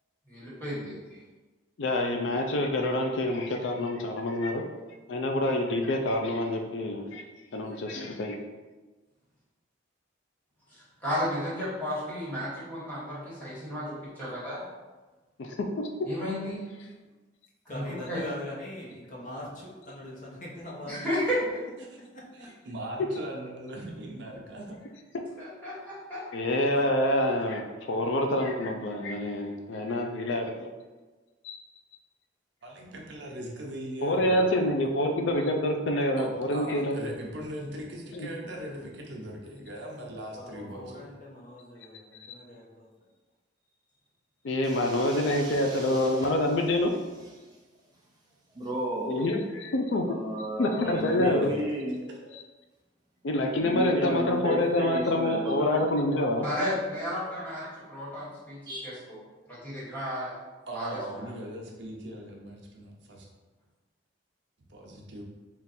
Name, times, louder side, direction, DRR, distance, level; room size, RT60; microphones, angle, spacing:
voice 1, 0.3-1.2 10.7-14.6 16.0-16.6 17.7-18.2 20.9-21.6 25.4-26.2 56.4-57.6 57.9-59.0 59.5-60.3 60.7-61.0, equal, 10° left, -9 dB, 1.5 m, -33 dB
voice 2, 1.8-4.6 5.1-7.2 7.5-8.4 15.4-16.1 23.0-23.1 25.1-25.2 26.3-30.7 31.4-31.6 34.0-37.0 38.1-38.3 42.1-42.3 44.4-46.9 49.1-50.2 50.6-51.5 53.2-56.5, left 1 dB, 70° left, 3 dB, 0.4 m, -27 dB
voice 3, 17.7-21.0 40.3-42.9, left 1 dB, 40° left, -4 dB, 0.9 m, -41 dB
voice 4, 22.3-24.8 32.6-34.6 36.2-41.1 50.8-51.5 52.1-52.2 60.7-63.3 64.7-65.2, right 1 dB, 65° right, 0 dB, 0.7 m, -39 dB
voice 5, 44.6-46.3 47.4-47.5 48.5-49.3 50.1-52.0 53.6-55.8 57.1-57.7 58.7-58.9, right 1 dB, 20° right, -5 dB, 0.6 m, -34 dB
3.7 x 2.5 x 4.1 m, 1.2 s
head